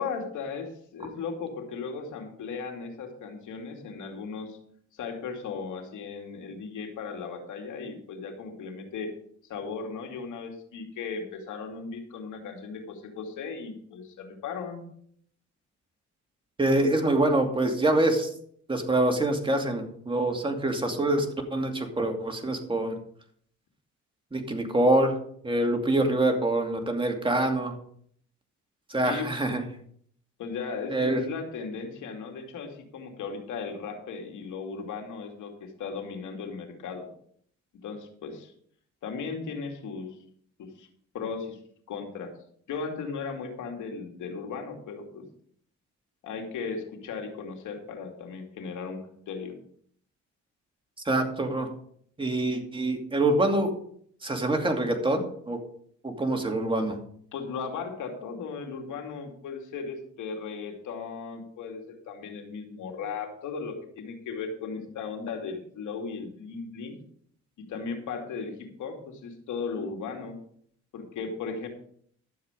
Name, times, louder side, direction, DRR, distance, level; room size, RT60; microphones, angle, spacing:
voice 1, 0.0-4.6 4.9-9.1 9.5-14.8 29.0-29.3 30.4-37.1 37.8-38.5 39.0-40.1 40.6-40.9 41.1-41.6 41.9-42.3 42.7-45.2 46.2-49.6 57.3-67.0 67.6-70.4 70.9-71.7, left 5 dB, 80° left, 3 dB, 2.6 m, -36 dB
voice 2, 16.6-18.3 18.7-21.3 21.5-22.9 24.3-25.1 25.4-27.8 28.9-29.6 30.9-31.2 51.0-51.7 52.2-53.8 54.2-55.6 56.0-57.0, right 1 dB, 15° right, 3 dB, 2.5 m, -25 dB
12.5 x 7.5 x 5.1 m, 0.62 s
cardioid pair, 90°, 30 cm